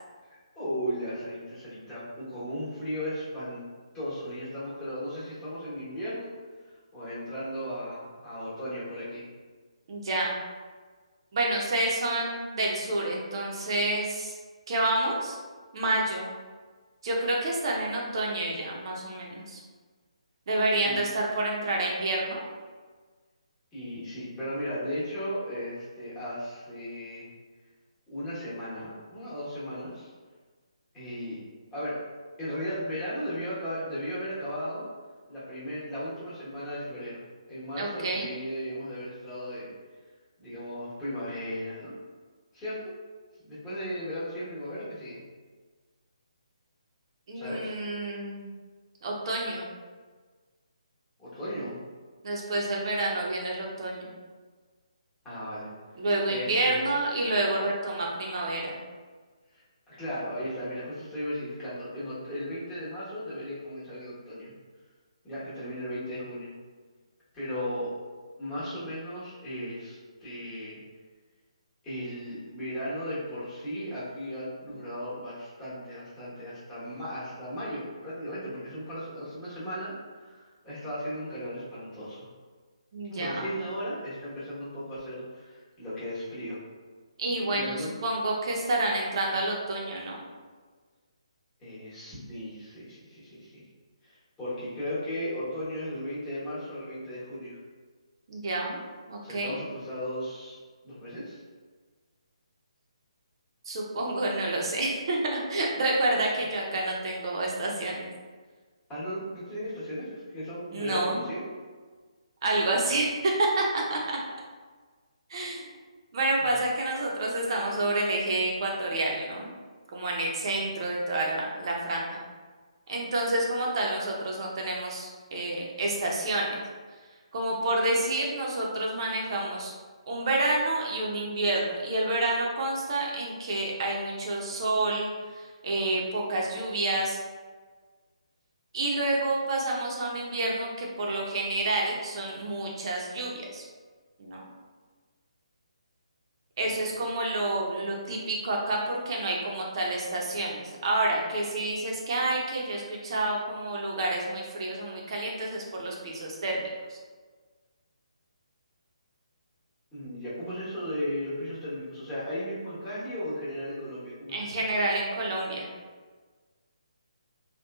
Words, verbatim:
Uy, la Sarita, Sarita, un- con un frío espantoso. Ya estamos, creo, no sé si estamos en invierno o entrando a, a otoño por aquí. Bueno, ustedes son del sur, entonces, ¿qué vamos? Mayo. Yo creo que están en otoño ya, más o menos. Deberían de Y, estar por entrar a invierno. y sí, pero mira, de hecho, este, hace una semana, una o dos semanas, y a ver, en realidad verano debió, acaba- debió haber acabado la primer, la última semana de febrero. En Ok, marzo recién deberíamos de haber estado en, digamos, primavera, ¿no? ¿Cierto? Después de verano sigue primavera, ¿qué sigue? ¿Sabes? mm, otoño. Otoño. Después del verano viene el otoño. Ah, vale. Luego invierno Este, y luego retoma primavera. claro, ahí está, mira, justo estoy verificando. En ot- el veinte de marzo debería comenzar el otoño, ya que termina el veinte de junio. Pero más o menos, este, el verano de por sí aquí ha durado bastante, bastante, hasta, ma- hasta mayo prácticamente, porque hace un par de, se- hace una semana ha estado haciendo un calor espantoso. Ya. Recién ahora está empezando un poco a hacer lo que es frío. Y En bueno, algún... supongo que estarán entrando al otoño, ¿no? eh, sí, sí, sí, sí, sí, sí. Porque creo que otoño es del veinte de marzo al veinte de junio. Ya, O ok. sea, estamos atrasados dos meses. Supongo, no lo sé. Recuerda que yo acá no tengo estaciones. Ah, ¿no, no tienen estaciones? ¿Que son verano No, recién? algo así. Bueno, pasa que Ah, nosotros estamos sobre el eje ecuatorial, ¿no? Como en el centro de toda la, la franja. Entonces, como tal, nosotros no tenemos eh, estaciones. Como por decir, nosotros manejamos un verano y un invierno. Y el verano consta en que hay mucho sol, eh, pocas lluvias. Y luego pasamos a un invierno que por lo general son muchas lluvias, ¿no? Eso es como lo, lo típico acá porque no hay como tal estaciones. Ahora, que si dices que hay, que yo he escuchado como lugares muy fríos o muy calientes, es por los pisos térmicos. mm, ya, ¿cómo es eso de los pisos térmicos? O sea, ¿ahí mismo en Cali o en general en Colombia? ¿Cómo es En eso? general en Colombia.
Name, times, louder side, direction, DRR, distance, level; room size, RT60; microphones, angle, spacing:
voice 1, 0.2-3.7 3.9-6.3 6.6-9.3 20.8-21.0 23.7-27.3 28.1-30.1 30.9-31.4 31.7-32.0 32.4-34.8 35.3-39.7 40.4-41.9 42.5-42.8 43.4-45.2 47.3-47.7 51.2-51.8 55.2-55.7 56.3-56.8 59.5-64.5 65.2-66.5 67.3-67.9 68.4-70.8 71.8-82.3 83.1-86.6 87.3-87.9 91.6-93.7 94.0-97.6 99.2-100.6 100.8-101.4 108.9-111.6 146.6-146.8 159.9-164.4, equal, 15° left, -12 dB, 1.0 m, -36 dB
voice 2, 9.9-10.4 11.3-14.3 14.7-15.4 15.7-16.3 17.0-19.6 20.5-22.4 37.8-38.3 47.3-48.5 49.0-49.7 52.2-54.1 56.0-58.8 82.9-83.5 87.2-90.2 98.3-98.8 99.1-99.5 103.6-108.1 110.7-111.2 112.4-114.2 115.3-115.7 116.1-119.5 119.9-122.2 122.9-126.6 127.3-129.7 130.1-137.2 138.7-143.6 144.2-144.4 146.6-157.0 164.3-165.7, right 2 dB, 50° right, -2 dB, 0.6 m, -29 dB
2.9 x 2.2 x 2.3 m, 1.4 s
figure-of-eight pair, 150°, 3 cm